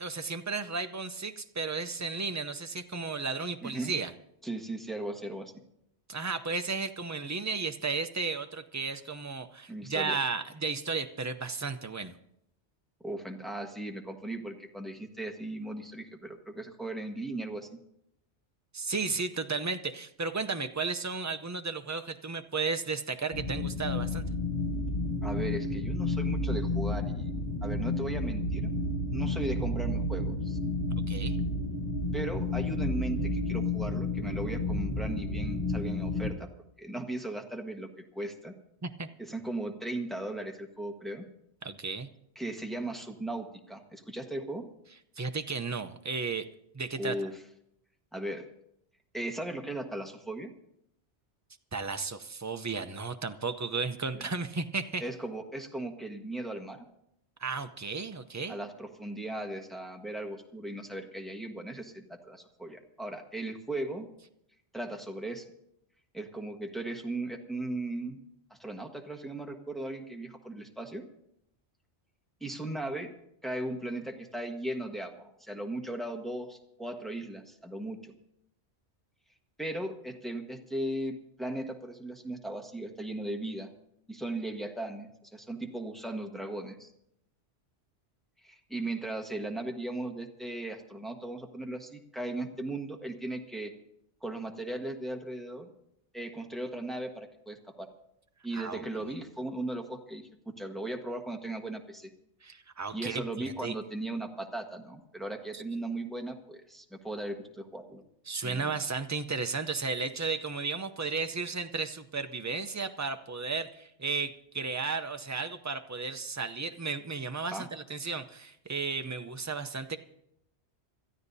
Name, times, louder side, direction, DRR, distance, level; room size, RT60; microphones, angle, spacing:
voice 1, 0.0-4.1 6.1-12.1 18.7-24.2 31.1-31.4 38.8-39.1 41.6-42.1 45.2-46.5 46.7-47.2 51.7-55.0 57.4-58.6 98.5-98.8 102.4-103.2 103.6-103.7 105.5-105.6 108.3-120.0, right 4 dB, 20° right, 8 dB, 0.5 m, -34 dB
voice 2, 3.6-4.0 4.4-5.5 9.7-10.2 13.0-17.7 25.2-27.3 27.6-28.7 29.1-30.6 32.1-36.5 36.8-38.5 39.2-41.3 42.3-44.6 47.0-47.3 48.1-48.4 49.1-50.5 54.1-54.3 55.0-56.8 58.5-64.1 64.7-65.4 66.1-68.2 68.5-71.0 72.4-73.1 73.4-78.1 79.6-83.7 84.1-86.9 88.4-93.7 94.2-95.7 96.1-97.9 98.4-102.1 102.9-108.0 108.4-108.8 117.5-117.7, right 1 dB, ahead, 2 dB, 1.2 m, -37 dB
sound 1, 23.3-36.3, left 2 dB, 40° left, 1.4 m, -31 dB
27.0 x 13.5 x 2.7 m, 0.77 s
omnidirectional pair, 1.2 m